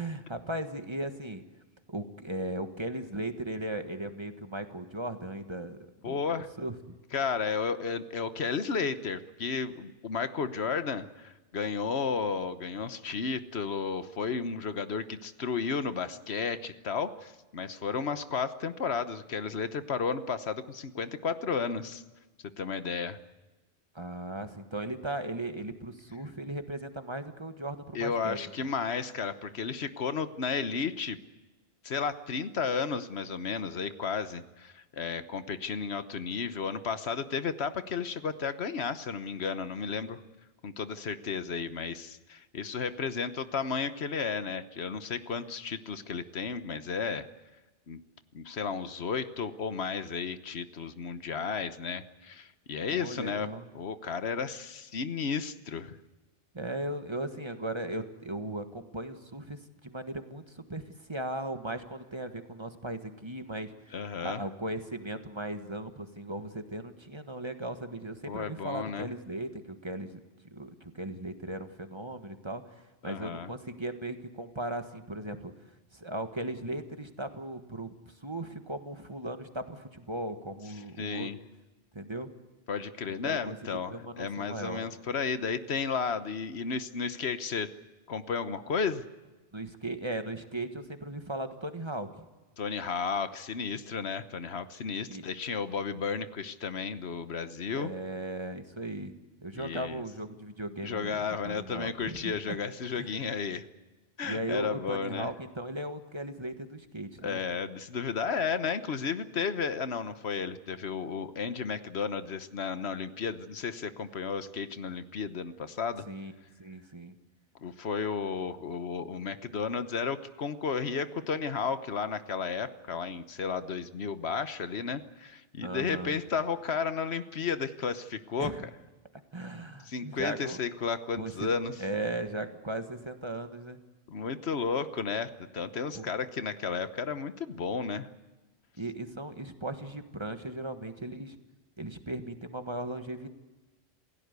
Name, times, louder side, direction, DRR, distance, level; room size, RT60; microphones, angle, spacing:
voice 1, 0.0-1.4 1.9-6.2 6.6-7.0 23.9-28.7 52.9-53.7 56.5-63.7 64.2-70.2 70.5-75.5 75.9-81.3 81.9-82.3 83.1-83.6 83.9-84.8 89.5-92.3 95.1-95.2 97.7-99.1 99.4-102.6 102.9-103.1 104.2-107.4 116.1-116.3 116.6-117.1 125.6-126.2 128.4-128.6 129.3-130.6 131.2-131.5 131.8-133.8 135.9-136.1 138.8-141.4 141.8-143.3, right 1 dB, 25° right, 8 dB, 1.6 m, -37 dB
voice 2, 6.0-6.5 7.1-22.0 22.6-23.2 27.9-31.2 31.8-40.2 40.6-47.3 47.9-48.0 48.3-53.5 53.7-56.0 63.9-64.4 68.3-69.1 73.1-73.5 81.0-81.4 82.7-87.7 88.1-89.0 92.6-97.9 99.5-100.0 100.8-103.6 104.2-105.3 107.2-116.1 117.6-128.7 129.9-131.7 134.1-138.1, left 5 dB, 80° left, 12 dB, 1.4 m, -33 dB
28.0 x 16.5 x 8.2 m, 1.2 s
omnidirectional pair, 1.1 m